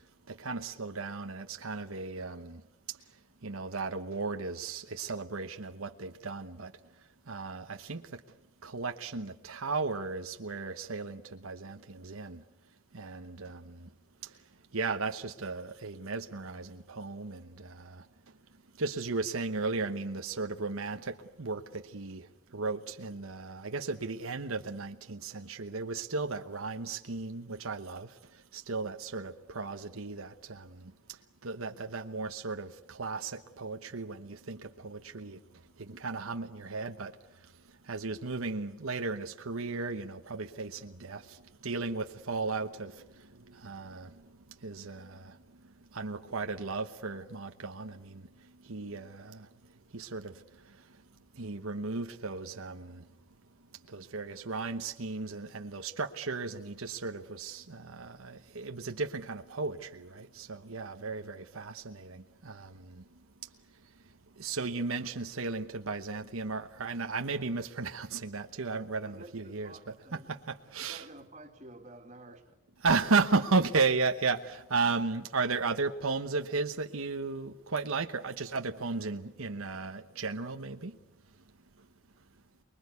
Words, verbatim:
they kind of slow down, and it's kind of a, um, you know, that award is a celebration of what they've done. But uh, I think the collection, the tower, is where Sailing to Byzantium's in. And um, yeah, that's just a, a mesmerizing poem. And uh, just as you were saying earlier, I mean, the sort of romantic work that he wrote in the, I guess it'd be the end of the nineteenth century, there was still that rhyme scheme, which I love, still that sort of prosody, that um, the, that, that that more sort of classic poetry. When you think of poetry, you, you can kind of hum it in your head. But as he was moving later in his career, you know, probably facing death, dealing with the fallout of uh, his uh, unrequited love for Maud Gonne, I mean, he uh, he sort of he removed those um, those various rhyme schemes and, and those structures, and he just sort of was, uh, it was a different kind of poetry, right? So yeah, very, very fascinating. Um, so you mentioned Sailing to Byzantium, or, or, and I may be mispronouncing that too, I haven't read them in a few years, but... I'm not going to fight you about an hour. Okay, yeah, yeah. Um, are there other poems of his that you quite like, or just other poems in, in uh, general, maybe?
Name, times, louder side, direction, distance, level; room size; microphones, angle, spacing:
voice 1, 0.3-3.0 3.4-6.7 7.0-8.2 8.6-12.4 12.9-13.9 14.2-14.4 14.7-18.1 18.8-51.0 51.3-53.1 53.9-63.2 64.0-71.1 72.8-81.0 81.8-81.9, right 4 dB, 80° right, 1.1 m, -35 dB
voice 2, 69.0-70.3 70.9-72.7, right 2 dB, 35° right, 2.3 m, -51 dB
29.0 x 21.0 x 8.2 m
head